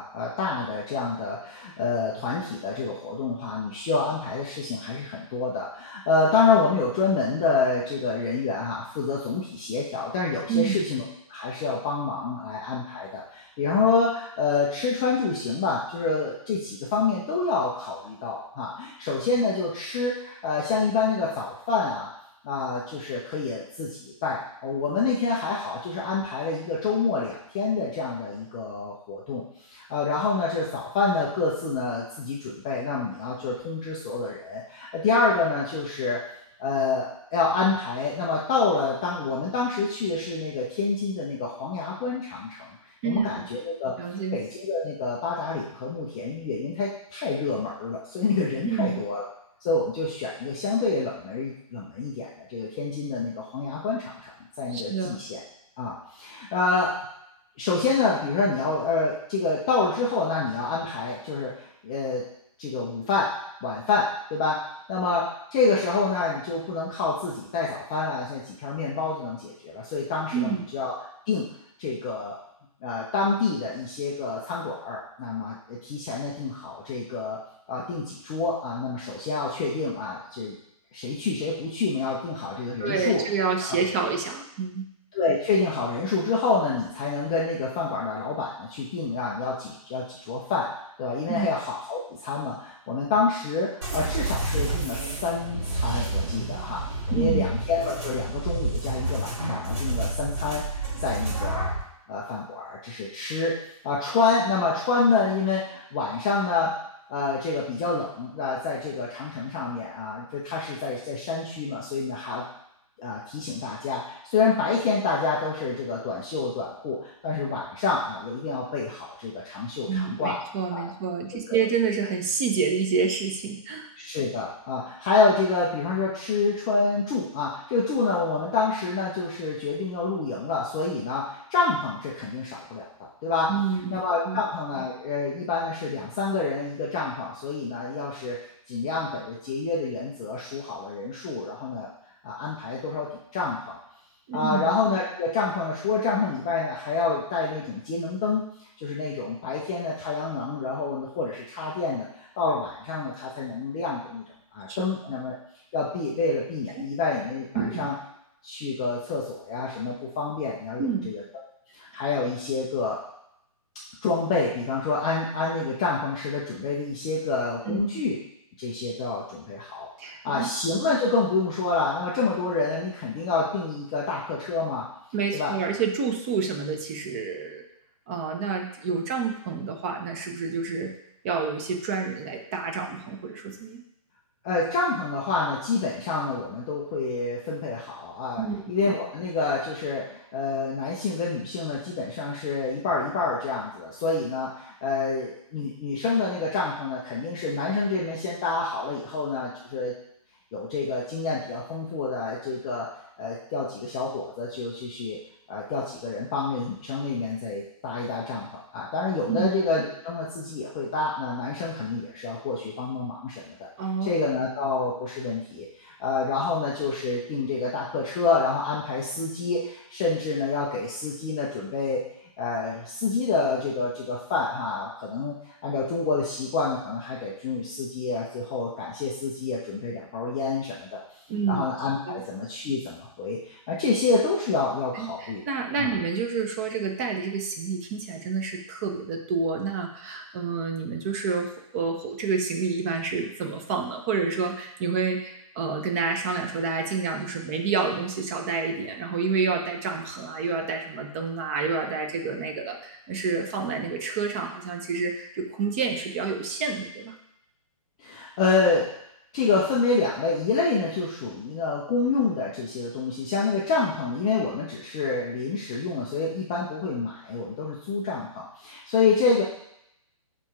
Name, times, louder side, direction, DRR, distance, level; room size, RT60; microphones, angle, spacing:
voice 1, 0.0-11.0 11.3-22.1 22.4-36.3 36.6-42.8 43.0-43.9 44.3-49.3 49.6-54.3 54.6-55.4 55.8-56.9 57.6-62.3 62.6-63.3 63.6-64.6 64.9-70.9 71.3-71.5 71.8-72.3 72.8-77.4 77.7-80.6 80.9-83.2 83.6-83.8 85.1-90.7 91.0-96.8 97.1-101.7 102.1-103.6 103.8-106.7 107.1-112.4 113.0-120.4 120.7-120.9 121.3-121.6 124.0-132.8 133.2-133.5 133.9-138.4 138.7-141.9 142.2-143.8 144.3-154.2 154.5-155.4 155.7-157.9 158.4-161.2 161.7-163.0 164.0-168.2 168.6-169.9 170.2-174.9 175.3-175.5 184.4-188.4 188.7-199.9 200.5-202.9 203.2-205.2 205.5-213.7 214.0-222.0 222.4-231.0 231.5-235.4 235.8-236.0 258.0-258.9 259.3-269.4, left 4 dB, 10° left, -5 dB, 0.3 m, -27 dB
voice 2, 43.0-43.4 44.0-44.4 48.6-49.0 54.7-55.2 70.3-70.6 82.8-84.8 91.3-91.5 97.1-97.4 119.9-123.9 133.5-134.0 134.3-134.4 144.3-144.7 154.7-154.8 156.8-156.9 157.5-157.9 160.8-161.1 167.7-167.8 170.0-170.5 175.1-177.6 178.1-180.9 181.2-183.8 188.4-188.7 209.3-209.5 213.8-214.1 231.3-231.6 232.1-232.2 234.9-241.5 241.7-257.2, right 5 dB, 20° right, 3 dB, 0.6 m, -28 dB
sound 1, 93.8-101.8, right 2 dB, 55° right, 2.5 m, -29 dB
6.9 x 3.0 x 4.6 m, 0.76 s
figure-of-eight pair, 135°, 19 cm